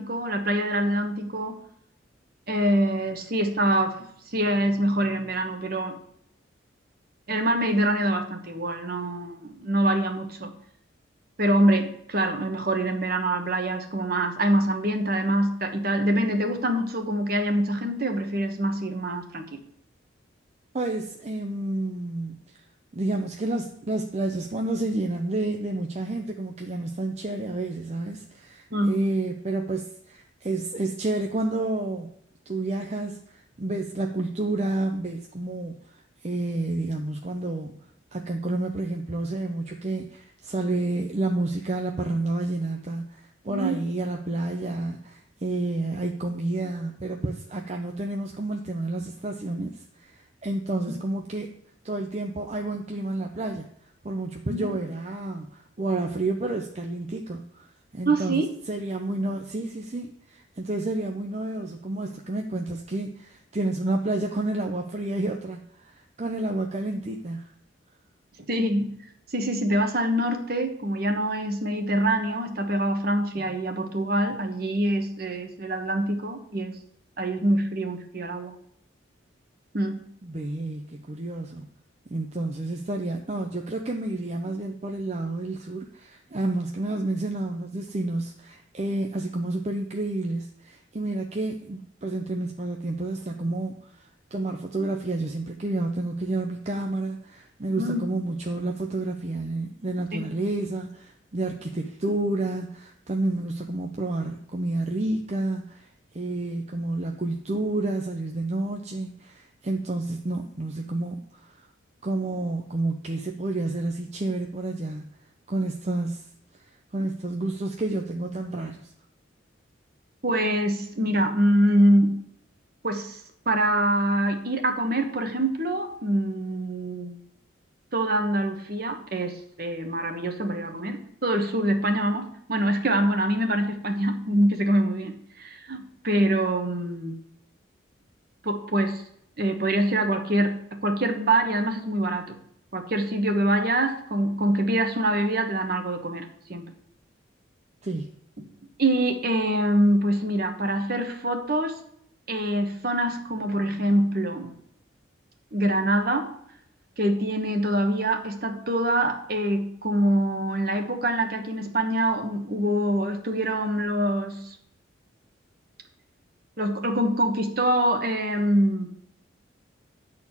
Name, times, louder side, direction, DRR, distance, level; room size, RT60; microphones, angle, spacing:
voice 1, 0.0-1.6 2.5-4.0 4.3-6.0 7.3-10.5 11.4-19.6 28.7-29.0 43.5-43.8 54.5-54.8 58.0-58.5 68.5-68.9 69.3-76.7 77.2-78.6 79.7-80.0 97.8-98.0 100.1-100.2 120.2-122.2 122.8-123.2 123.5-127.2 127.9-137.1 138.4-139.0 139.4-142.4 142.7-146.7 148.8-151.8 152.3-154.5 155.5-156.3 157.0-164.6 166.6-168.9, right 1 dB, 50° right, 6 dB, 1.2 m, -25 dB
voice 2, 20.7-22.6 22.9-32.1 32.5-37.8 38.1-51.5 51.8-53.7 54.0-57.7 57.9-67.5 73.4-73.5 80.2-81.7 82.1-105.9 106.1-111.7 112.0-115.1 115.5-116.3 116.6-118.9 147.8-148.1, right 2 dB, 35° right, 3 dB, 0.6 m, -30 dB
9.6 x 4.3 x 7.2 m, 0.69 s
head